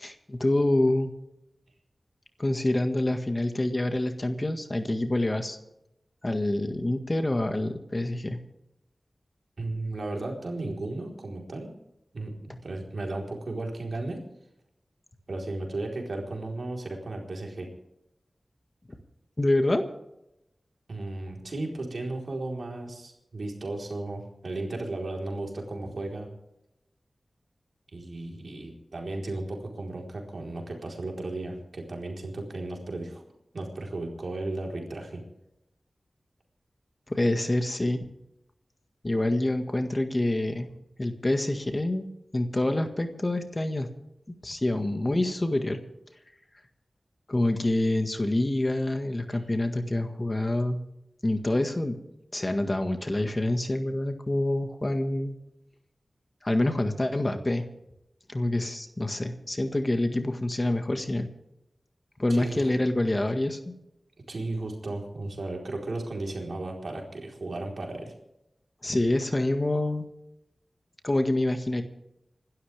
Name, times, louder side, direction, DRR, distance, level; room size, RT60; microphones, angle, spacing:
voice 1, 0.0-1.1 2.4-5.6 6.2-8.4 12.5-12.6 19.4-19.8 37.1-38.0 39.0-40.7 41.0-42.1 42.3-43.9 44.4-45.8 47.3-50.8 51.2-52.0 52.3-55.3 56.4-57.6 58.3-61.3 62.2-63.7 68.8-70.1 71.0-71.8, left 1 dB, 30° left, 6 dB, 1.8 m, -26 dB
voice 2, 9.6-11.7 12.1-14.2 15.3-17.7 20.9-26.3 27.9-33.2 33.5-35.2 62.3-62.7 64.3-68.1, right 2 dB, 70° right, 0 dB, 4.3 m, -35 dB
27.0 x 12.5 x 3.6 m, 0.86 s
wide cardioid pair, 80°, 0 cm